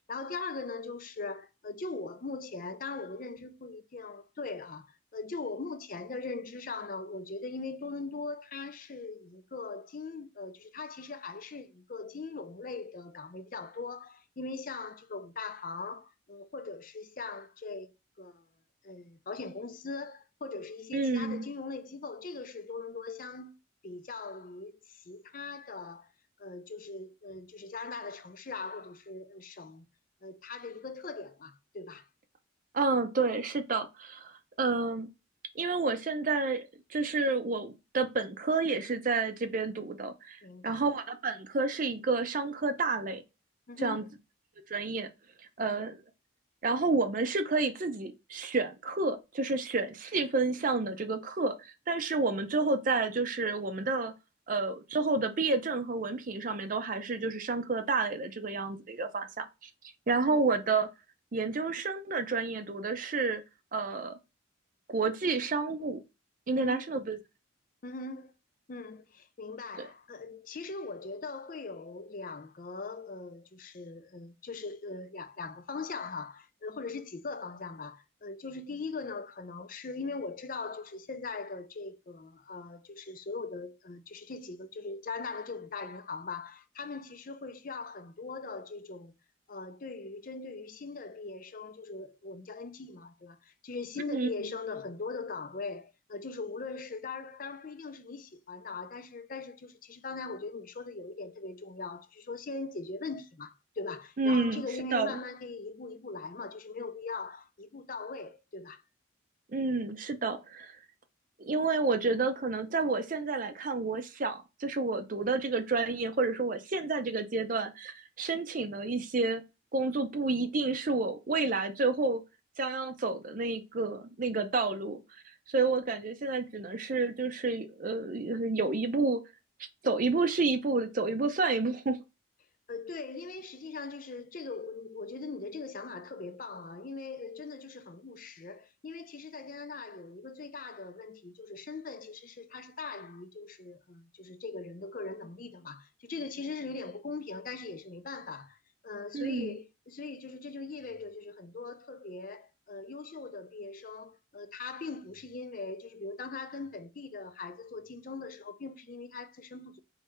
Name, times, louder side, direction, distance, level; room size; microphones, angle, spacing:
voice 1, 0.1-17.9 18.2-18.5 18.8-23.6 23.8-26.1 26.4-29.9 30.2-32.1 40.4-40.8 43.7-44.1 45.6-45.9 60.3-60.4 66.5-66.9 67.8-68.3 68.7-89.1 89.5-108.8 132.7-148.6 148.8-159.8, left 4 dB, 45° left, 0.5 m, -40 dB
voice 2, 20.9-21.4 32.7-35.1 35.5-43.2 43.8-44.0 44.7-45.1 45.6-46.0 46.6-54.1 54.5-59.7 60.1-60.9 61.3-63.4 63.7-64.1 64.9-66.0 66.5-67.2 69.8-69.9 94.1-94.3 104.2-104.6 104.9-105.2 109.5-110.7 111.4-119.4 119.7-122.2 122.6-125.0 125.5-129.2 129.8-132.0 149.1-149.6, right 3 dB, 40° right, 0.5 m, -30 dB
4.3 x 3.2 x 3.5 m
head